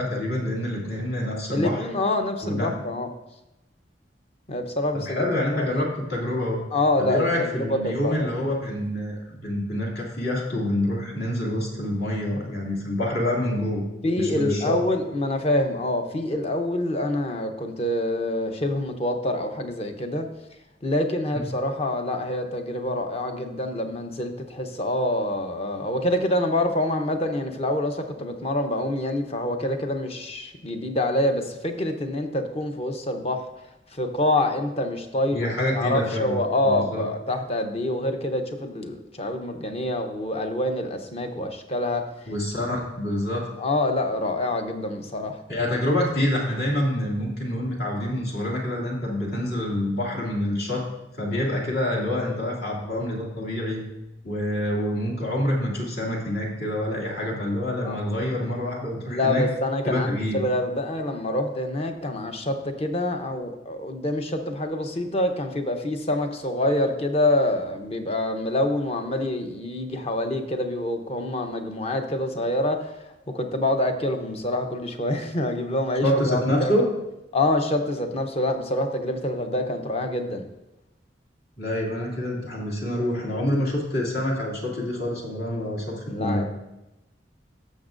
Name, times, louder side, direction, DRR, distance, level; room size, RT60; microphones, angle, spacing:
voice 1, 0.0-1.8 2.4-2.7 4.9-6.6 7.0-13.8 14.2-14.8 35.3-36.4 36.6-37.1 42.3-43.5 45.5-50.8 51.2-53.8 54.2-59.5 59.9-60.4 76.0-76.8 81.6-86.5, left 1 dB, 60° left, -3 dB, 2.5 m, -26 dB
voice 2, 1.5-3.1 4.5-5.3 5.5-5.8 6.7-8.3 14.0-20.3 20.8-33.5 33.9-42.0 43.6-45.4 57.8-58.0 59.1-72.9 73.3-76.7 77.3-80.4 86.1-86.4, left 1 dB, 35° left, 5 dB, 0.8 m, -26 dB
16.0 x 6.3 x 2.6 m, 0.94 s
head